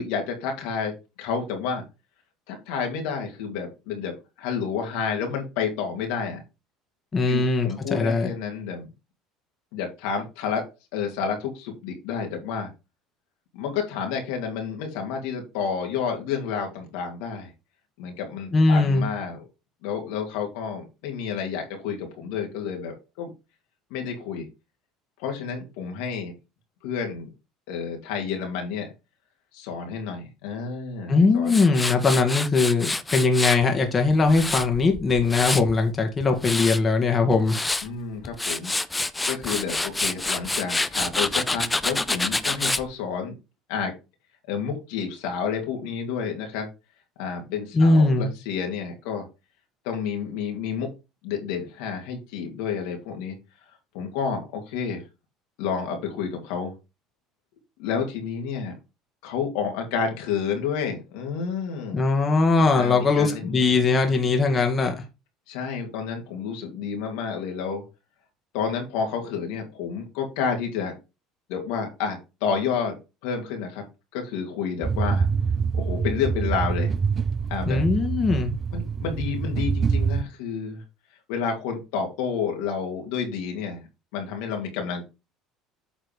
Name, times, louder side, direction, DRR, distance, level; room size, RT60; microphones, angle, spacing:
voice 1, 0.0-1.8 2.5-4.1 4.4-6.4 7.3-8.9 9.7-10.6 10.9-12.7 13.5-17.5 18.0-19.4 19.8-23.3 23.9-24.5 25.2-26.3 26.8-27.3 27.7-28.9 29.5-31.6 37.8-38.7 39.3-43.3 43.7-43.9 44.5-46.7 47.2-49.3 49.8-50.9 51.2-53.4 53.9-55.0 55.6-56.7 57.8-58.7 59.2-62.1 62.7-63.6 65.5-67.8 68.5-70.9 71.5-73.0 73.2-73.8 74.1-75.3 75.7-76.9 77.5-77.8 78.7-80.8 81.3-85.1, left 6 dB, 80° left, 3 dB, 2.3 m, -30 dB
voice 2, 7.1-8.3 18.5-19.1 31.1-37.5 47.7-48.3 61.9-64.9 77.7-78.5, left 3 dB, 30° left, 4 dB, 1.7 m, -20 dB
Tools, 31.5-33.6 34.1-35.8 36.2-36.8 37.3-37.9 38.2-42.8, left 2 dB, 15° left, 0.6 m, -27 dB
sound 1, 74.8-80.2, right 5 dB, 35° right, 0.6 m, -25 dB
8.2 x 3.7 x 5.1 m, 0.27 s
supercardioid pair, 85°, 0 cm